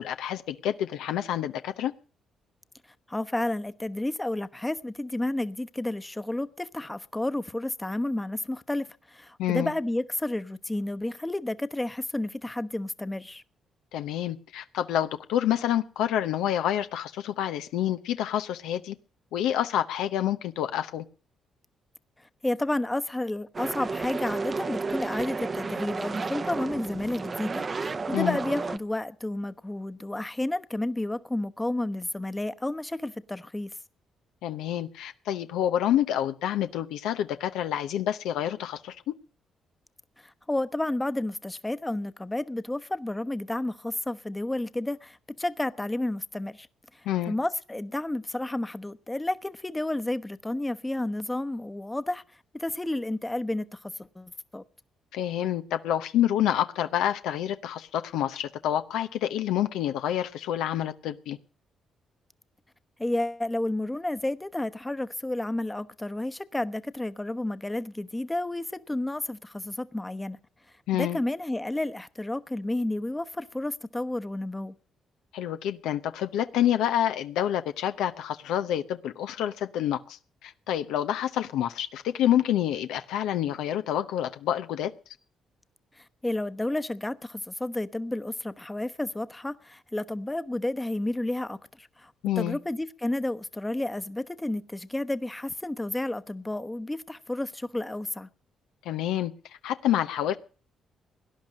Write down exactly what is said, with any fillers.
والأبحاث بتجدد الحماس عند الدكاترة؟ آه فعلًا التدريس أو الأبحاث بتدّي معنى جديد كده للشغل، وبتفتح أفكار وفرص تعامل مع ناس مختلفة، وده إمم، بقى بيكسر الروتين وبيخلّي الدكاترة يحسّوا إن في تحدي مستمر. تمام. طب لو دكتور مثلًا قرر إن هو يغيّر تخصصه بعد سنين في تخصص هادي، وإيه أصعب حاجة ممكن توقّفه؟ هي طبعًا أسهل أصعب حاجة عادةً بتكون إعادة التدريب أو دخول برامج زمالة جديدة، وده بقى إمم، بياخد وقت ومجهود، وأحيانًا كمان بيواجهوا مقاومة من الزملاء أو مشاكل في الترخيص. تمام. طيب هو برامج أو الدعم دول بيساعدوا الدكاترة اللي عايزين بس يغيّروا تخصصهم؟ هو طبعًا بعض المستشفيات أو النقابات بتوفر برامج دعم خاصة في دول كده بتشجع التعليم المستمر. في إمم، مصر الدعم بصراحة محدود، لكن في دول زي بريطانيا فيها نظام واضح لتسهيل الانتقال بين التخصصات. فهمت. طب لو في مرونة أكتر بقى في تغيير التخصصات في مصر، تتوقعي كده إيه اللي ممكن يتغيّر في سوق العمل الطبي؟ هي لو المرونة زادت هيتحرك سوق العمل أكتر وهيشجع الدكاترة يجربوا مجالات جديدة ويسدوا النقص في تخصصات معينة. ده إمم، كمان هيقلل الاحتراق المهني ويوفر فرص تطور ونمو. حلو جدًا. طب في بلاد تانية بقى الدولة بتشجّع تخصصات زي طب الأسرة لسد النقص. طيب لو ده حصل في مصر، تفتكري ممكن ي يبقى فعلًا يغيّروا توجُّه الأطباء الجداد؟ هي لو الدولة شجعت تخصصات زي طب الأسرة بحوافز واضحة الأطباء الجداد هيميلوا ليها أكتر. إمم، والتجربة دي في كندا وأستراليا أثبتت إن التشجيع ده بيحسن توزيع الأطباء وبيفتح فرص شغل أوسع. تمام. حتى مع الحوا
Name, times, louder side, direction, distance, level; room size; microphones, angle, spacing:
voice 1, 0.0-1.9 9.4-9.7 13.9-19.0 19.3-21.0 28.1-28.4 34.4-39.1 47.0-47.3 55.1-61.4 70.9-71.2 75.3-84.9 92.2-92.6 98.8-99.3 99.6-100.4, left 11 dB, 90° left, 0.7 m, -28 dB
voice 2, 3.1-13.4 22.4-33.7 40.2-46.7 46.9-52.2 52.5-54.6 63.0-70.4 70.9-74.7 86.0-98.3, left 1 dB, 15° left, 1.0 m, -31 dB
sound 1, 23.5-28.8, right 4 dB, 35° right, 0.8 m, -32 dB
17.5 x 10.5 x 6.3 m
cardioid pair, 80°, 0 cm